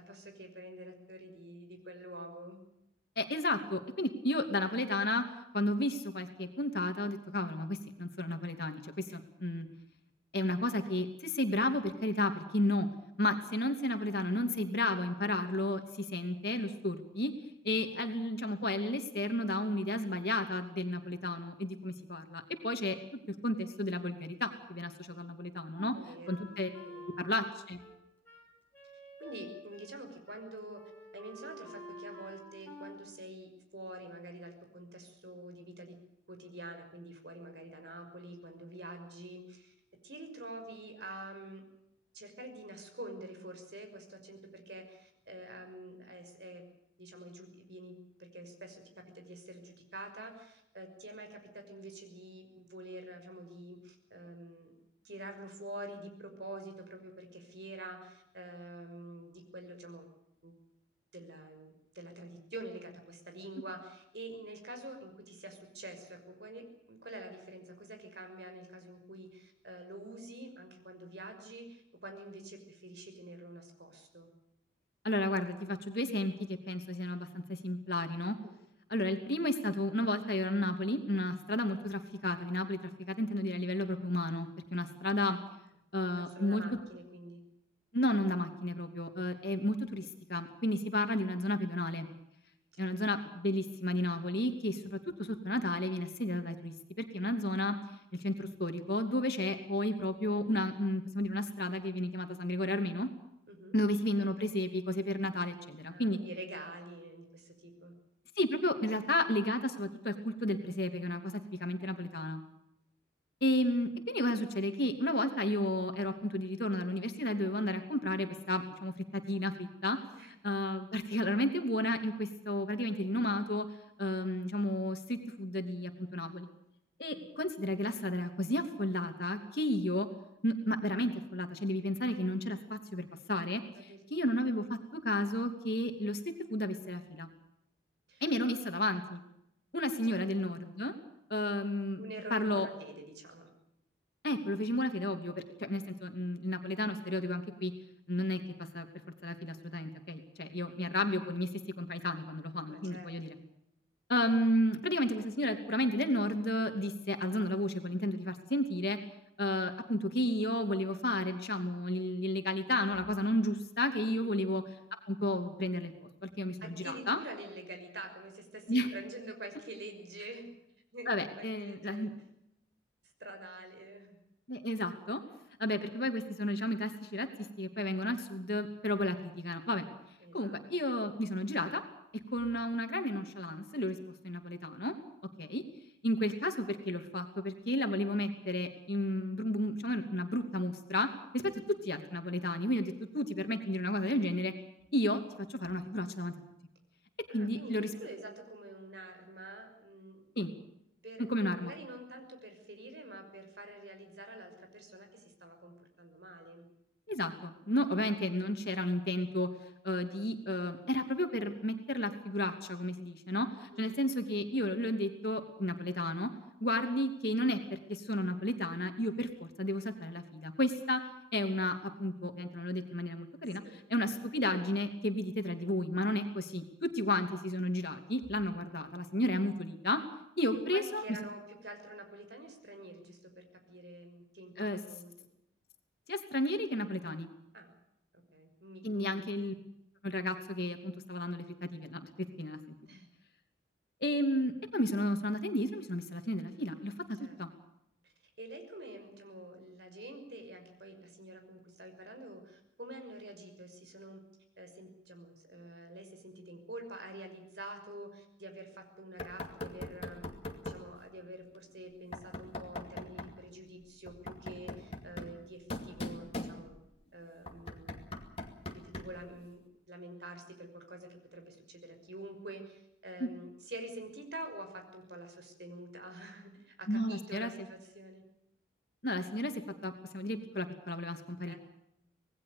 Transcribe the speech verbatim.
posto che per indirettori di di quel luogo. Eh, esatto. E quindi io da napoletana, quando ho visto qualche puntata ho detto: "Cavolo, ma questi non sono napoletani." Cioè questo, mhmm, è una cosa che se sei bravo per carità, perché no, ma se non sei napoletano e non sei bravo a impararlo, si sente, lo storpi e al diciamo poi all'esterno dà un'idea sbagliata del napoletano e di come si parla. E poi c'è tutto il contesto della volgarità che viene associato al napoletano, no, È con vero, tutte le okay. parolacce. Quindi, mhmm, diciamo che quando hai menzionato il fatto che a volte quando sei fuori magari dal tuo contesto di vita di quotidiana, quindi fuori magari da Napoli, quando viaggi, ti ritrovi a, mhmm, cercare di nascondere forse questo accento perché, ehm, è s è diciamo è giudi vieni perché spesso ti capita di essere giudicata. Ehm, ti è mai capitato invece di voler diciamo di, ehm, tirarlo fuori di proposito proprio perché fiera, ehm, di quello diciamo, mhmm, della della tradizione legata a questa lingua e nel caso in cui ti sia successo, ecco, quali qual è la differenza? Cos'è che cambia nel caso in cui, ehm, lo usi anche quando viaggi o quando invece preferisci tenerlo nascosto? Allora guarda, ti faccio due esempi che penso siano abbastanza esemplari, no. Allora il primo è stato una volta io ero a Napoli, in una strada molto trafficata, di Napoli trafficata intendo dire a livello proprio umano, perché è una strada, Non uhm, solo da molto macchine quindi. no, non da macchine proprio, uhm, è molto turistica, quindi si parla di una zona pedonale. È una Certo. zona bellissima di Napoli che soprattutto sotto Natale viene assediata dai turisti, perché è una zona, il centro storico, dove c'è poi proprio una mhmm, possiamo dire una strada che viene chiamata San Gregorio Armeno, Mh-mh. dove si vendono presepi, cose per Natale, eccetera. Ah, quindi Quindi regali di questo tipo. sì, proprio in realtà legata soprattutto al culto del presepe, che è una cosa tipicamente napoletana. Ehm, e quindi cosa succede? Che una volta io ero appunto di ritorno dall'università e dovevo andare a comprare questa, diciamo, frittatina fritta, uhm, particolarmente buona in questo praticamente rinomato, uhm, diciamo street food di appunto Napoli. E considera che la strada era così affollata che io n ma veramente affollata, cioè devi pensare che non c'era spazio per passare, che io non avevo fatto caso che lo street food avesse la fila. E mi ero messa davanti. Una signora del Certo. nord, Un uhm, errore in buona parlò fede diciamo. ecco, lo feci in buona fede, ovvio, per cioè nel senso, mhmm, il napoletano stereotipo anche qui non è che passa per forza la fila assolutamente, okay, cioè io mi arrabbio con i miei stessi compaesani quando lo fanno, Ma quindi voglio certo. dire. Uhm, praticamente questa signora puramente del nord disse, alzando la voce con l'intento di farsi sentire, uhm, appunto che io volevo fare, diciamo, l'i l'illegalità, no, la cosa non giusta, che io volevo appunto prenderle il posto, al che io mi sono Addirittura girata l'illegalità, come se stessi infrangendo qualche legge Vabbè, qualche ehm, la legge stradale. Eh, esatto. Vabbè, perché poi questi sono diciamo i classici razzisti che poi vengono al sud, però poi la criticano. Vabbè, comunque Esatto. io mi sono girata e con una una grande nonchalance le ho risposto in napoletano, okay, in quel caso perché l'ho fatto? Perché la volevo mettere in bru bu diciamo in una brutta mostra rispetto a tutti gli altri napoletani. Quindi ho detto: "Tu ti permetti di dire una cosa del genere, io ti faccio fare una figuraccia davanti a tutti." E Ah, quindi le quindi ho questo l'hai risp usato come un'arma, mhmm, sì, per come magari un'arma. non tanto per ferire, ma per fare realizzare all'altra persona che si stava comportando male. Esatto. No, ovviamente non c'era un intento, uhm, di uhm, era proprio per metterla a figuraccia, come si dice, no, cioè nel senso che io le ho detto in napoletano: "Guardi che non è perché sono napoletana, io per forza devo saltare la fila. Questa è una" appunto, ovviamente non l'ho detto in maniera molto carina, Sì. "è una stupidaggine che vi dite tra di voi, ma non è così." Tutti quanti si sono girati, l'hanno guardata, la signora è ammutolita, io ho Ma preso, che mi so erano più che altro napoletani o stranieri, giusto per capire che Uhm, s impatto sia stranieri che napoletani. Ah, okay, un mix. Quindi anche il quel ragazzo che appunto stava dando le frittative la frittatine l'ha sentita. Ehm, e poi mi sono sono andata indietro e mi sono messa alla fine della fila e l'ho fatta Certo. tutta. E lei come diciamo, la gente e anche poi la signora con cui stavi parlando, come hanno reagito? Si sono, ehm, sen diciamo s ehm, lei si è sentita in colpa? Ha realizzato di aver fatto una gaffe, di aver diciamo, di aver forse pensato un po' in termini di pregiudizio più che, ehm, di effettivo diciamo, ehm, di effettivo lam lamentarsi per qualcosa che potrebbe succedere a chiunque? Mh. Ehm, si è risentita o ha fatto un po' la sostenuta? Ha No, la capito la signora si è situazione? no, la signora si è fatta, possiamo dire, piccola, piccola, voleva scomparire. Eh.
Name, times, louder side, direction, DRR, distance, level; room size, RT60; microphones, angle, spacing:
voice 1, 0.0-2.6 9.1-9.2 17.9-18.1 25.9-26.4 26.8-27.2 29.2-30.8 31.1-35.9 36.3-39.7 40.0-41.6 42.1-46.6 47.0-48.8 49.1-54.7 55.0-60.0 60.4-60.6 61.1-74.3 78.4-78.5 86.2-87.4 92.8-92.9 103.5-103.8 105.9-107.9 111.7-111.8 120.2-120.3 127.1-127.2 133.7-134.0 138.1-138.6 140.1-140.2 142.0-143.5 150.4-150.6 152.7-153.3 164.2-164.5 166.6-170.5 170.9-171.1 171.4-172.1 173.2-174.2 180.2-180.6 191.6-191.7 197.3-200.2 201.0-201.3 201.6-206.6 213.7-214.0 223.6-223.8 230.5-235.1 237.5-237.7 238.3-239.2 242.9-243.1 247.2-247.4 248.4-254.2 254.6-260.3 260.6-266.7 267.1-268.1 268.7-278.2 281.4-281.6, right 1 dB, 70° right, 7 dB, 6.0 m, -47 dB
voice 2, 3.2-5.2 5.5-9.7 10.3-12.9 13.2-17.3 17.6-23.0 23.3-25.9 26.3-26.7 27.2-27.8 75.0-78.4 78.9-85.4 85.9-86.6 87.9-92.1 92.8-97.7 98.1-103.1 103.7-106.2 108.4-112.4 113.4-120.0 120.4-123.6 124.0-126.5 127.0-130.1 130.4-133.6 134.1-136.2 136.5-137.3 138.2-139.2 139.7-140.9 141.3-142.0 142.3-142.7 144.2-145.3 145.6-147.7 148.1-148.9 149.2-151.5 151.8-153.3 154.1-159.0 159.4-164.6 165.1-167.2 168.7-168.9 171.1-172.1 174.5-175.2 175.6-177.3 177.6-179.8 180.3-181.8 182.3-184.0 184.2-184.9 185.4-185.6 186.0-191.1 191.3-194.5 194.9-196.3 197.3-197.9 200.4-200.5 201.3-201.7 207.1-209.5 209.8-216.3 216.6-221.0 221.3-230.0 230.4-231.0 234.6-234.8 236.1-237.3 238.8-239.5 240.0-242.0 242.4-242.6 244.0-246.9 247.4-247.5 273.2-273.3 276.9-277.5 279.0-279.5 279.8-281.5, left 1 dB, 55° left, 6 dB, 2.7 m, -33 dB
Wind instrument woodwind instrument, 25.8-30.0 30.3-30.5 30.7-33.1, left 1 dB, 10° left, 6.3 m, -50 dB
Knock, 259.2-260.9 262.1-263.4 264.1-267.0 267.5-269.3, left 1 dB, 30° left, 2.4 m, -42 dB
26.0 x 20.0 x 6.8 m, 0.79 s
head